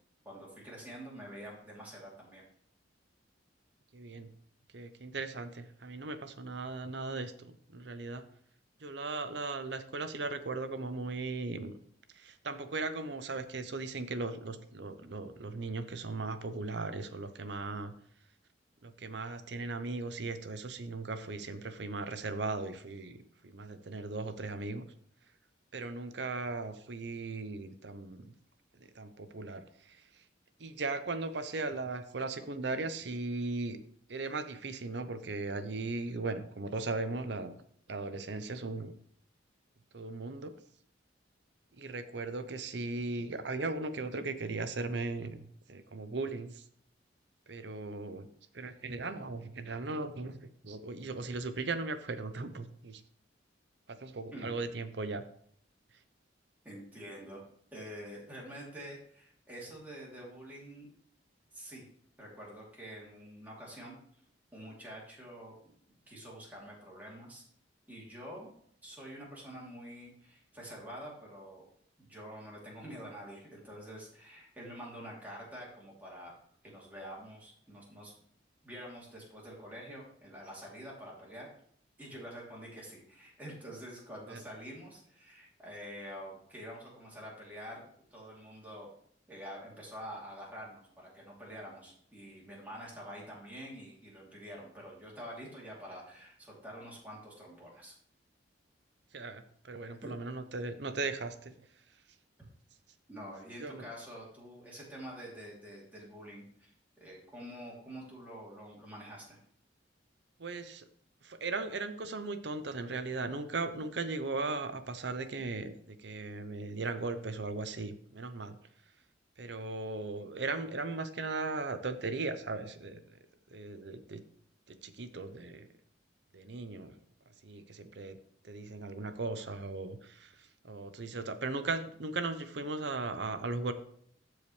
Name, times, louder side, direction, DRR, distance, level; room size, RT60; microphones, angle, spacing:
voice 1, 0.2-2.4 54.3-54.5 56.6-57.4 57.7-60.9 61.5-61.8 62.2-63.9 64.5-67.4 67.9-68.5 68.8-71.6 72.0-76.3 76.6-78.1 78.6-81.5 82.0-88.9 89.3-97.9 100.0-100.1 103.1-106.7 107.0-109.4, equal, 10° right, -5 dB, 3.0 m, -47 dB
voice 2, 3.9-4.3 4.7-8.2 8.8-11.7 12.1-17.9 18.8-24.8 25.7-28.3 28.8-30.0 30.6-33.8 34.1-37.5 37.9-38.9 39.9-40.5 41.8-46.6 47.5-48.3 48.5-53.0 53.9-55.2 84.3-84.4 99.1-101.5 103.6-103.9 110.4-110.9 111.2-118.6 119.4-123.2 123.5-124.2 124.7-125.7 126.3-126.9 127.4-128.2 128.4-133.7, right 3 dB, 65° right, 10 dB, 0.8 m, -38 dB
14.0 x 4.8 x 3.3 m, 0.63 s
head